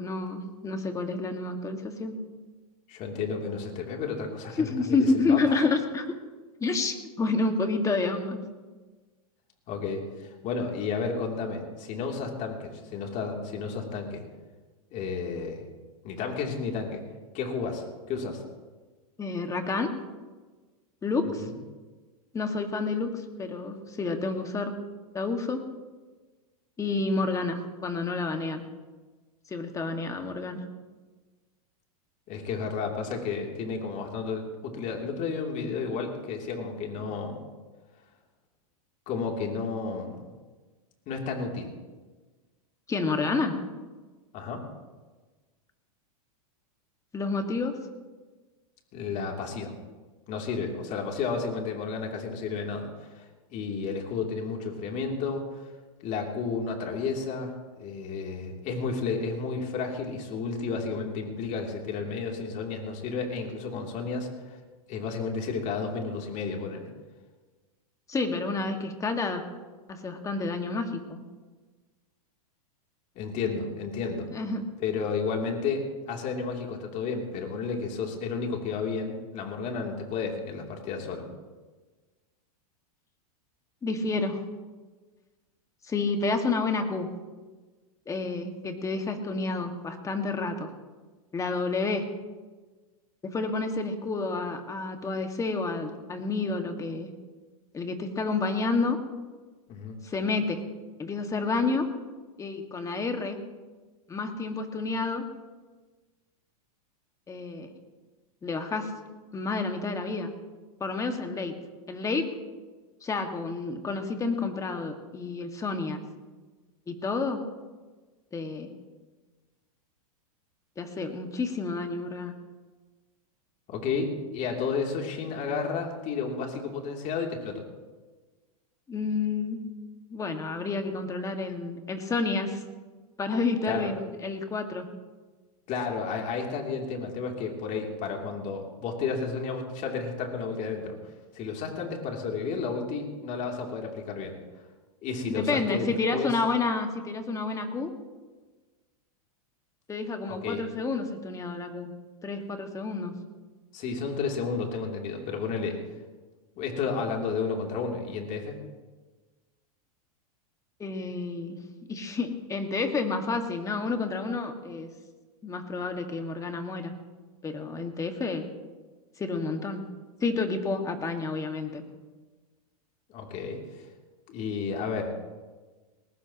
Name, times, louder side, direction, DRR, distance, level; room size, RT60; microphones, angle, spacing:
voice 1, 0.0-2.2 4.6-6.1 6.6-8.4 19.2-19.9 21.0-21.5 22.3-24.7 25.1-25.7 26.8-28.7 29.5-30.6 42.9-43.6 47.1-47.8 68.1-69.4 69.9-71.2 74.3-74.7 83.8-84.4 85.8-87.1 88.1-90.7 91.3-92.0 93.2-97.1 97.7-99.0 100.0-100.6 101.0-101.9 102.4-103.4 104.1-105.2 107.3-107.7 108.4-108.9 109.3-110.3 110.8-111.5 111.9-112.3 113.0-116.0 116.9-117.4 118.3-118.7 120.8-122.3 128.9-129.6 130.1-132.6 133.2-134.9 145.3-147.9 149.9-151.9 152.2-153.1 160.8-161.6 161.9-164.9 165.4-166.9 167.4-168.5 169.2-169.8 170.2-171.8, left 3 dB, 15° left, 5 dB, 1.9 m, -29 dB
voice 2, 2.9-5.6 9.7-14.2 14.9-15.6 16.0-17.0 17.3-18.4 21.4-21.5 32.3-37.4 39.1-40.3 41.1-41.7 44.3-44.6 48.9-49.7 50.3-55.6 56.0-64.6 64.9-66.9 73.1-74.3 74.8-81.3 99.7-100.0 123.7-127.6 133.7-133.9 135.7-140.9 141.3-144.3 145.0-146.3 150.3-150.6 153.7-155.8 156.6-158.6 173.1-173.8 174.3-175.1, left 5 dB, 40° left, 1 dB, 3.1 m, -32 dB
20.5 x 19.0 x 3.1 m, 1.3 s
hypercardioid pair, 125°, 19 cm